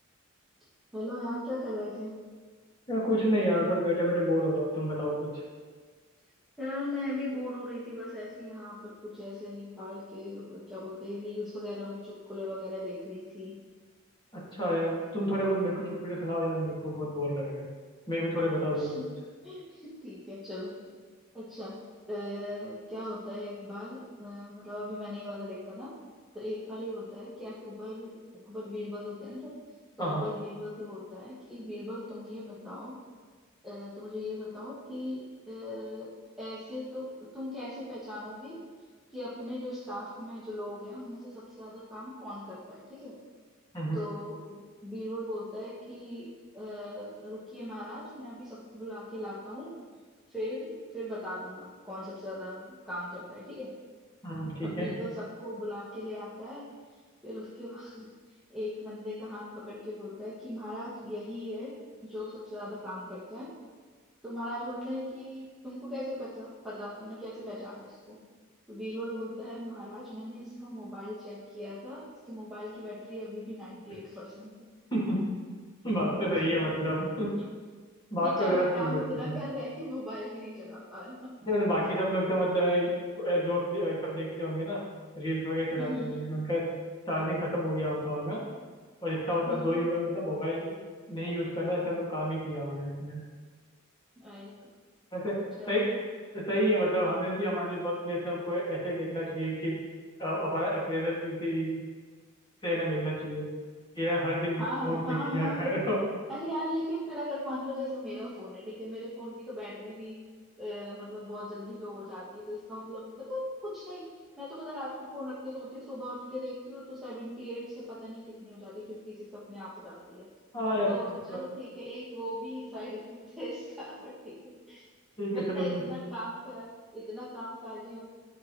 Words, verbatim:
Hello यार, क्या कर रहे थे? यार कुछ नहीं यार, बस बैठे बैठे बोर हो रहा हूँ। तुम बताओ कुछ। यार मैं भी बोर हो रही थी, बस ऐसे ही यहाँ पर कुछ ऐसे निकाल के क्या बोलते हैं, रील्स वगैरह में चुटकुले वगैरह देख रही थी। अच्छा यार, तुम थोड़े बहुत मेरे को चुटकुले सुना देना, मेरे को बहुत बोर लग रहा है। मैं भी थोड़े बता दूंगा कुछ। ठीक है, चलो। अच्छा, अ, क्या होता है एक बार, अ, मतलब अभी मैंने ये वाला देखा था। तो एक बार ये होता है कि अकबर अकबर बीरबल होते हैं ना जब। तो हाँ हाँ। अकबर बीरबल से बोलता है कि बीरबल तुम ये बताओ, अ, तो मुझे ये बताओ कि अ, ऐसे तो तुम कैसे पहचानोगे कि अपने जो स्टाफ में जो लोग हैं उनमें से सबसे ज्यादा काम कौन करता है, ठीक है। हम्म। तो बीरबल बोलता है कि "अ, रुकिए महाराज, मैं अभी सबको बुला के लाता हूँ, फिर फिर बता दूंगा कौन सबसे ज्यादा काम करता है, ठीक है। हम्म, अब ठीक है। बीरबल सबको बुला के ले आता है। फिर उसके बाद एक बंदे का हाथ पकड़ के बोलता है कि महाराज यही है जो सबसे ज्यादा काम करता है। तो महाराज बोलते हैं कि तुमको कैसे पता पता तुमने कैसे पहचाना इसको? तो बीरबल बोलता है, महाराज मैंने इसका मोबाइल चेक किया था, इसके मोबाइल की बैटरी अभी भी नाइन्टी एट परसेंट है। बात तो सही है मतलब। बात तो बेचारा गलत नहीं काम है इतना उसमें। कर रहे हैं, मोबाइल भी नहीं चला पा रहा। नहीं, मतलब बाकी सब लोग तो मतलब है जोक सब देखते होंगे ना, रील्स वगैरह चलाते होंगे, लेकिन उनका चार्जिंग खत्म हो गया होता होगा। और इसका मतलब दो ही मतलब मोबाइल नहीं यूज कर रहा है, इसका तो काम ही किया होगा इसने। आई तो। वैसे सही चलो। सही है, मतलब हमने भी हमारे वक्त में सबको ऐसे देखना चाहिए कि अ, हमारा अप्रेजल किसी से ना मिलना चाहिए कि यार हर दिन हाँ फोन यूज हाँ किया हाँ। करो। अरे यार, लेकिन फिर अगर मान लो जैसे मेरा फोन है, ठीक है, मेरे फोन की तो बैटरी भी आ, मतलब बहुत जल्दी लो हो जाती है, तो इसका मतलब मतलब कुछ नहीं। मैं तो पता रात को फोन रख के सोती हूँ, सुबह उठ के देखती हूँ तो सेवेंटी एट से पता नहीं कितनी हो जाती है, फिफ्टी सिक्स अपने आप हो जाती है। हाँ यार तो चलो मतलब ठीक है, एक वो भी साइड इफेक्ट है इसका, बट ठीक है। ठीक है, चलो। इतना काम का इतना काम काज है।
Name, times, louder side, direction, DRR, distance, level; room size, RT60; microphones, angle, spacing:
voice 1, 0.9-2.1 6.6-13.5 18.8-18.9 19.4-20.8 21.3-25.9 26.3-28.2 28.4-29.5 30.0-33.0 33.6-36.1 36.4-38.6 39.1-43.1 43.9-49.7 50.3-53.7 54.6-56.7 57.2-58.1 58.5-61.8 62.0-63.5 64.2-68.2 68.7-74.6 78.2-81.3 85.8-86.2 89.5-89.8 94.2-94.5 95.6-95.8 104.6-105.9 106.3-110.2 110.6-114.1 114.4-120.3 120.9-124.8 125.3-128.0, left 1 dB, ahead, -10 dB, 1.3 m, -39 dB
voice 2, 2.9-5.1 14.3-17.7 18.1-19.0 30.0-30.2 43.7-44.0 54.2-54.9 74.9-75.3 75.8-77.4 78.1-79.4 81.5-84.8 85.2-86.7 87.1-88.4 89.0-90.7 91.1-93.2 95.1-95.4 95.7-95.9 96.3-99.8 100.2-101.8 102.6-103.5 104.0-106.0 120.5-120.9 121.3-121.4 125.2-125.8, equal, 20° left, -6 dB, 1.8 m, -29 dB
11.5 x 4.4 x 3.0 m, 1.5 s
head